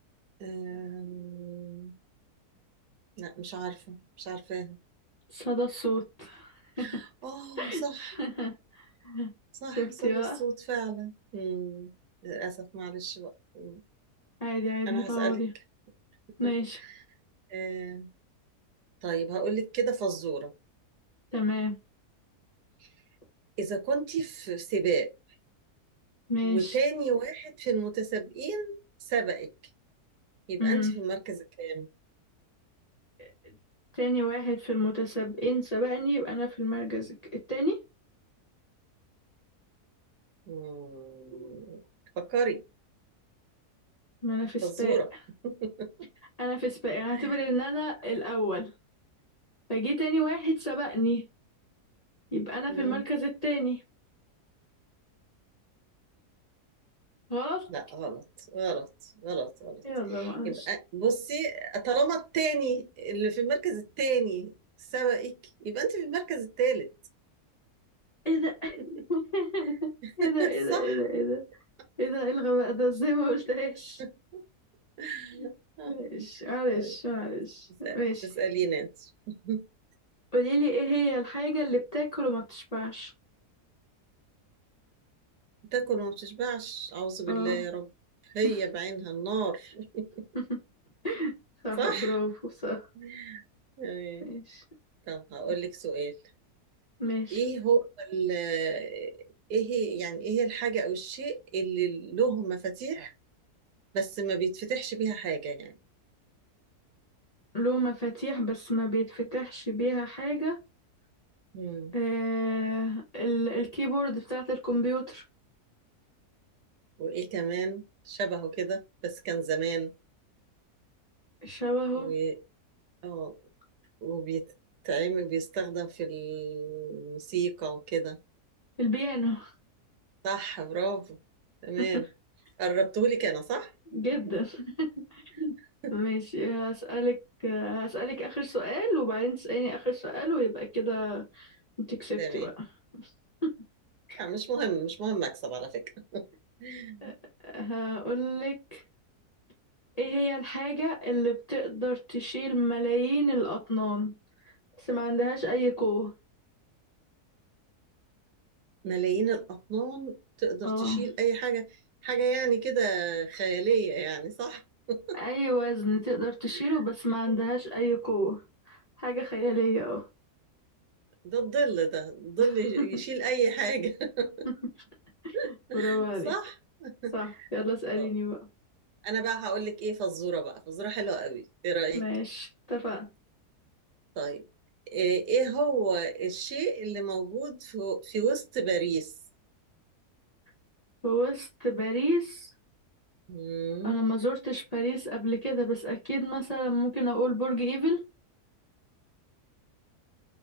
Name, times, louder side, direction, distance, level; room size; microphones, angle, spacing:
voice 1, 0.4-1.9 3.2-4.8 6.8-8.2 9.6-11.9 12.2-13.8 14.9-15.4 16.4-17.0 17.5-18.1 19.0-20.5 23.6-25.1 26.4-29.5 30.5-31.9 40.5-41.8 42.2-42.6 44.6-45.1 45.4-46.1 47.1-47.4 52.7-53.0 57.7-58.2 58.5-59.8 60.1-64.5 64.9-66.9 68.8-69.0 70.0-71.0 74.0-74.4 75.0-76.5 76.7-76.9 77.8-78.0 78.2-79.7 85.7-87.9 88.3-90.3 91.8-92.2 93.0-93.4 93.8-94.3 95.1-96.2 97.3-99.1 99.5-103.1 103.9-105.7 111.5-111.9 117.0-119.9 121.9-122.4 123.0-123.4 124.0-124.4 124.8-128.2 130.2-131.2 131.6-132.1 132.6-133.7 135.3-135.5 135.8-136.0 142.2-142.5 144.1-146.3 146.6-147.1 158.8-161.7 162.0-164.6 164.9-165.2 166.5-166.8 167.3-167.4 171.2-174.5 175.3-176.6 176.8-177.5 177.9-178.1 179.0-182.0 184.2-184.4 184.9-189.1 193.3-194.0, right 5 dB, 80° right, 1.2 m, -31 dB
voice 2, 5.3-7.0 7.6-9.3 9.8-10.4 14.4-15.5 16.4-16.8 21.3-21.8 26.3-26.8 30.6-30.9 33.2-33.3 33.9-37.8 44.2-45.0 46.4-48.7 49.7-51.3 52.3-53.8 57.3-57.7 59.8-60.7 68.2-69.9 70.2-71.4 72.0-74.0 75.4-75.5 75.8-77.7 77.9-78.3 80.3-83.1 87.3-87.6 90.3-90.6 91.0-91.4 91.6-92.9 94.3-94.6 97.0-97.4 107.5-110.6 111.9-115.2 121.4-122.1 128.8-129.5 131.8-132.0 133.9-135.6 135.9-137.2 137.4-142.6 143.4-143.5 144.1-144.2 147.0-147.1 147.5-148.8 150.0-154.1 154.8-156.1 160.6-161.1 165.2-168.4 168.7-170.1 172.8-173.0 174.4-174.5 175.2-176.3 177.1-178.4 181.9-183.1 191.0-192.5 193.8-198.0, right 1 dB, 45° left, 0.5 m, -30 dB
2.9 x 2.1 x 2.4 m
omnidirectional pair, 1.7 m